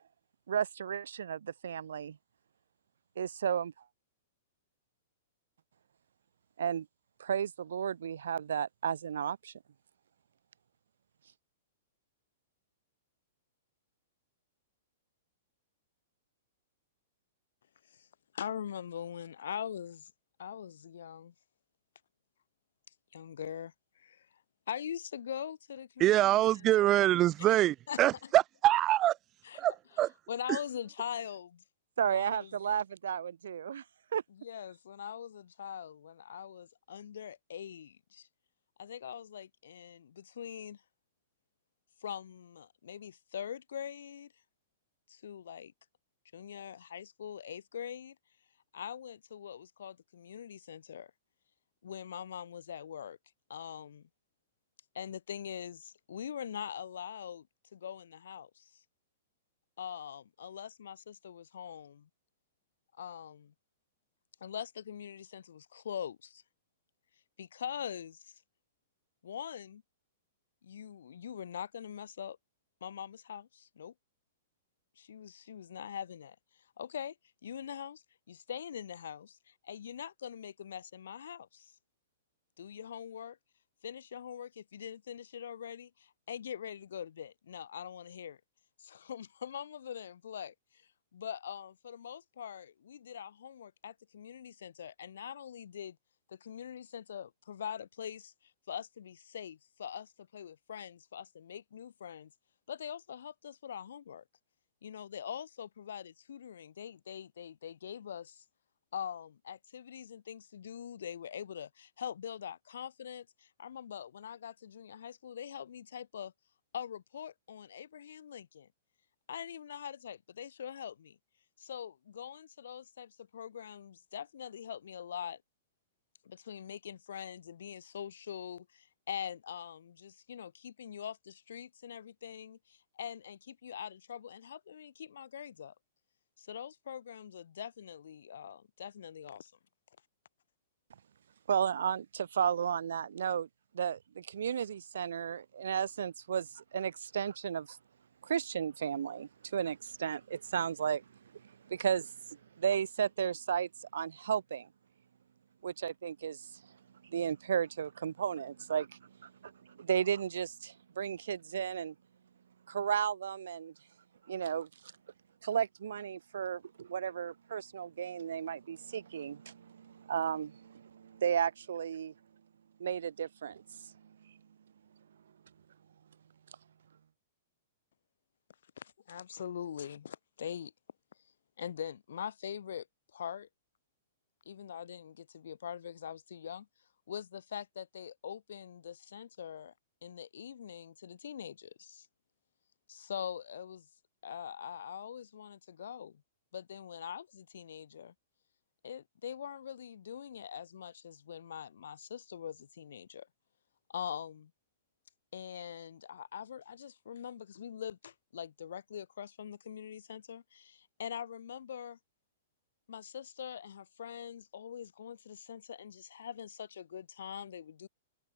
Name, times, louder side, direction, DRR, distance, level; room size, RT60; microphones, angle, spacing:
voice 1, 0.5-2.2 3.2-3.7 6.6-6.9 7.2-9.5 32.0-33.8 34.1-34.2 141.5-143.5 143.7-147.8 148.2-151.0 151.3-151.4 151.7-152.1 152.6-154.7 155.6-156.5 157.0-161.9 162.7-163.7 164.3-164.7 165.4-172.1 172.8-173.9, right 8 dB, 85° right, 0.5 m, -33 dB
voice 2, 18.3-20.1 20.4-21.3 23.1-24.3 24.7-27.0 27.4-27.6 27.9-28.3 29.4-29.6 30.3-31.6 32.0-32.5 34.3-38.3 38.8-40.8 42.0-44.3 45.1-45.7 46.3-48.2 48.7-51.1 51.8-53.2 53.5-54.0 54.9-57.5 57.7-58.7 59.8-62.1 63.0-63.5 64.4-66.4 67.4-68.4 69.2-69.8 70.6-72.4 72.8-73.9 75.0-76.4 76.8-77.2 77.4-81.7 82.6-83.4 83.8-88.4 88.8-90.8 91.1-96.0 96.3-98.3 98.7-102.3 102.7-104.2 104.8-108.4 108.9-116.3 116.7-118.7 119.3-121.2 121.6-125.4 126.2-135.7 136.4-139.5 178.8-180.7 181.6-182.9 183.1-183.5 184.5-186.7 187.1-189.7 190.0-192.1 192.9-193.9 194.2-196.2 196.5-198.1 198.8-203.3 203.9-204.5 205.3-212.0 212.9-217.9, left 8 dB, 80° left, 3.6 m, -43 dB
voice 3, 26.0-29.2 29.6-30.1, right 14 dB, 20° right, 0.3 m, -25 dB
open air
hypercardioid pair, 160°, 0 cm